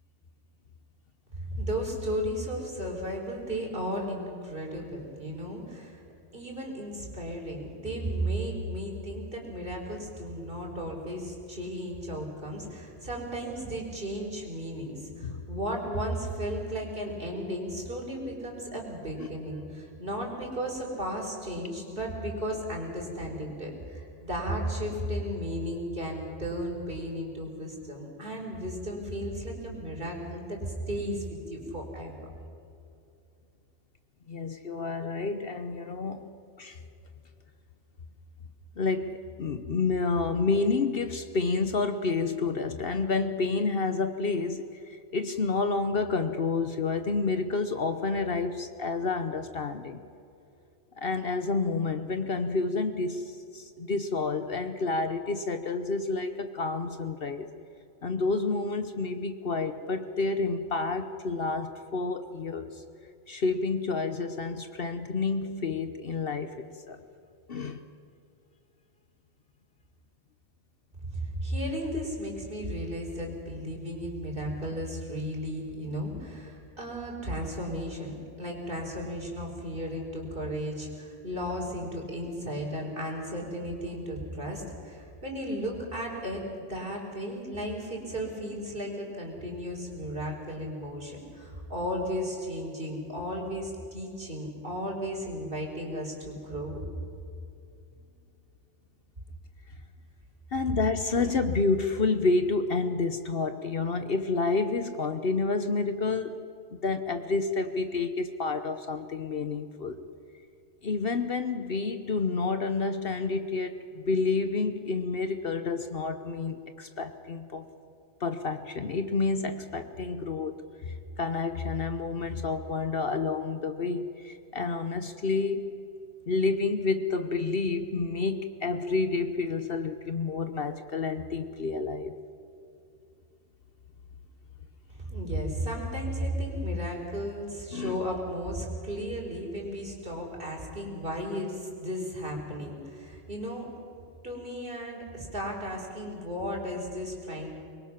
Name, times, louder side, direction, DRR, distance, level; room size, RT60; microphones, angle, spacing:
voice 1, 1.4-6.0 6.3-32.1 71.0-96.8 100.7-100.8 134.9-143.7 144.2-147.6, equal, 45° right, 0 dB, 4.2 m, -34 dB
voice 2, 34.3-36.8 38.8-50.0 51.0-57.5 58.0-62.8 63.3-67.0 67.5-67.8 100.5-106.4 106.7-110.0 110.8-117.7 118.2-125.7 126.3-132.1 137.7-138.0, left 4 dB, 55° left, 9 dB, 1.1 m, -29 dB
24.5 x 22.0 x 5.9 m, 2.6 s
omnidirectional pair, 1.2 m